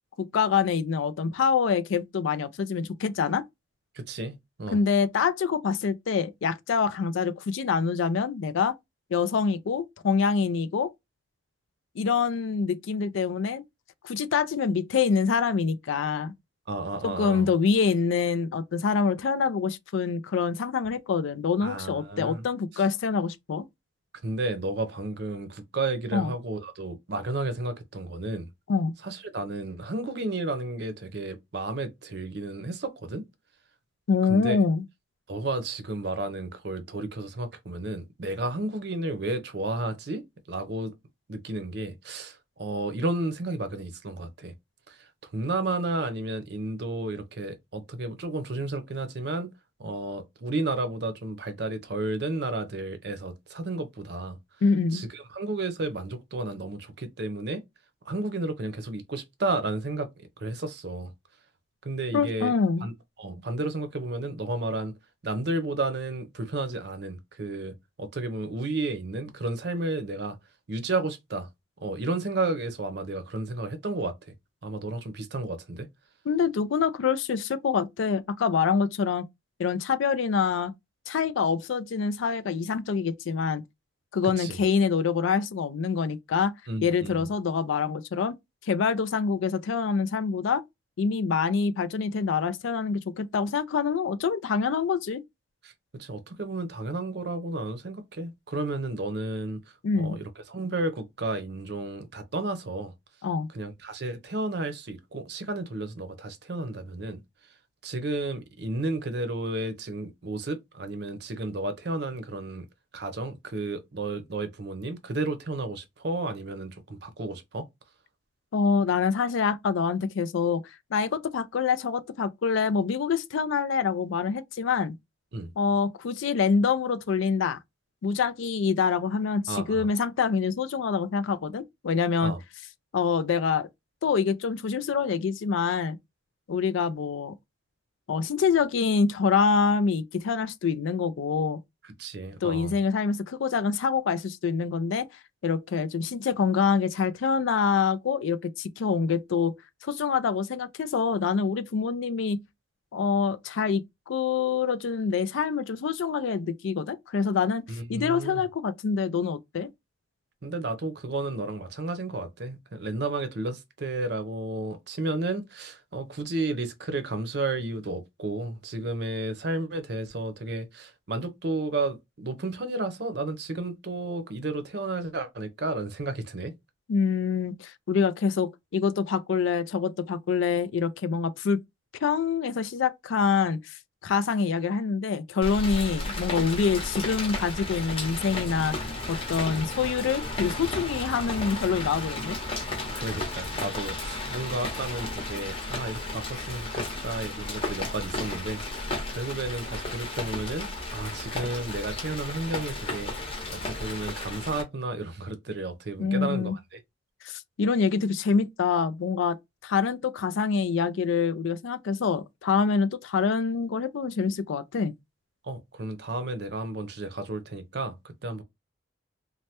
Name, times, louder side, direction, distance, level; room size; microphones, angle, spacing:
voice 1, 0.2-3.4 4.7-8.7 9.1-10.9 12.0-13.6 14.0-16.3 17.0-23.7 26.1-26.3 28.7-28.9 34.1-34.8 54.6-55.0 62.1-62.9 76.3-79.2 79.6-80.7 81.1-83.6 84.1-86.5 86.8-88.4 88.7-90.6 91.0-95.2 99.8-100.2 103.2-103.5 118.5-120.6 120.9-124.9 125.6-127.6 128.0-132.3 132.9-133.7 134.0-136.0 136.5-137.3 138.1-141.6 142.4-145.1 145.4-149.5 149.8-152.4 152.9-157.6 157.9-159.7 176.9-181.6 182.0-183.8 184.0-188.7 189.1-192.4 206.0-206.5 207.2-209.4 209.6-214.9, left 6 dB, 80° left, 0.4 m, -26 dB
voice 2, 3.9-4.8 16.7-17.5 21.6-22.4 24.2-28.5 29.0-33.3 34.3-34.6 35.3-40.9 41.3-44.5 44.9-49.5 49.8-54.4 54.9-57.6 58.0-60.1 60.4-61.1 61.8-62.5 62.8-64.9 65.2-70.4 70.7-71.5 71.8-74.3 74.6-75.9 84.4-84.6 86.7-87.3 95.6-102.9 103.5-107.2 107.8-112.7 112.9-117.6 125.3-125.5 129.5-129.9 132.2-132.4 142.0-142.8 157.7-158.4 160.4-176.5 192.9-206.8 215.4-218.4, right 2 dB, 55° right, 0.6 m, -32 dB
Rain, 185.4-204.6, left 2 dB, 30° left, 0.8 m, -34 dB
3.2 x 2.1 x 2.8 m
head